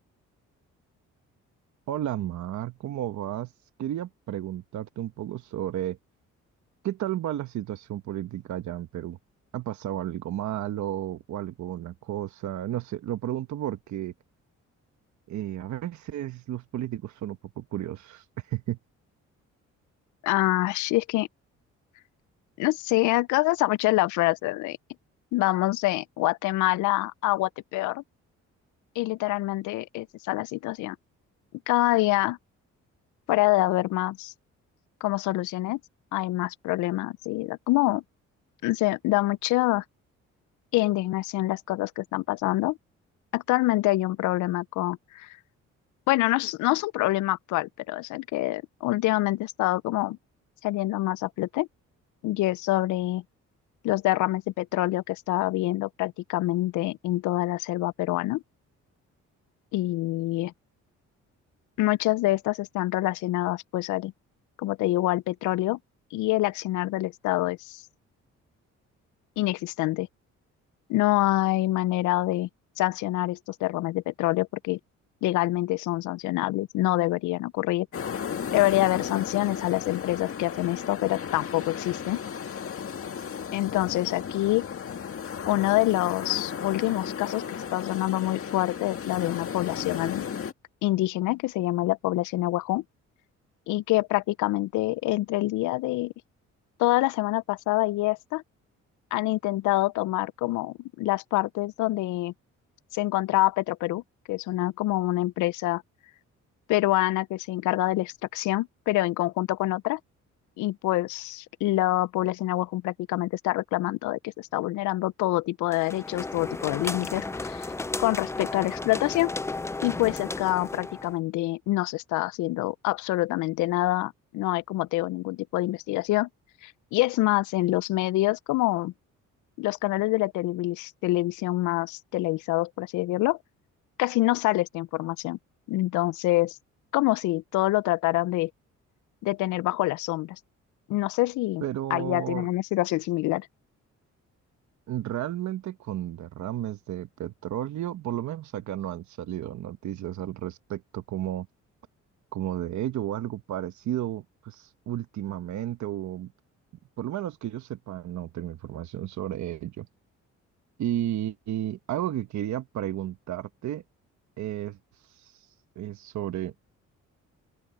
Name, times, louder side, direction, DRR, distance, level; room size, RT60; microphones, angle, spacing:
voice 1, 1.9-3.5 3.8-6.0 6.8-9.2 9.5-14.1 15.3-18.8 141.6-142.5 144.9-151.5 152.3-156.3 157.0-159.9 160.8-163.8 164.4-164.8 165.2-165.3 165.8-166.5, right 12 dB, 70° right, 1.2 m, -33 dB
voice 2, 20.2-21.3 22.6-24.8 25.3-28.0 29.0-31.0 31.7-32.4 33.3-34.3 35.0-35.8 36.1-38.0 38.6-39.8 40.7-42.8 43.3-45.4 46.1-50.2 50.6-51.7 52.2-53.2 53.8-58.4 59.7-60.5 61.8-64.1 64.6-65.8 66.1-67.8 69.4-70.1 70.9-72.5 72.8-74.8 75.2-77.9 78.5-82.2 83.5-84.6 85.5-90.3 90.8-92.8 93.7-96.1 96.8-98.4 99.1-102.3 102.9-104.0 104.3-105.8 106.7-110.0 110.6-117.7 118.0-119.3 119.8-126.3 126.6-128.9 129.6-133.4 134.0-135.4 135.7-136.6 136.9-138.5 139.2-140.4 140.9-141.6 141.9-143.5, left 18 dB, 75° left, 0.5 m, -26 dB
sound 1, 77.9-90.5, left 7 dB, 45° left, 1.9 m, -35 dB
sound 2, 115.7-121.2, left 2 dB, 10° left, 0.4 m, -34 dB
open air
cardioid pair, 90°, 30 cm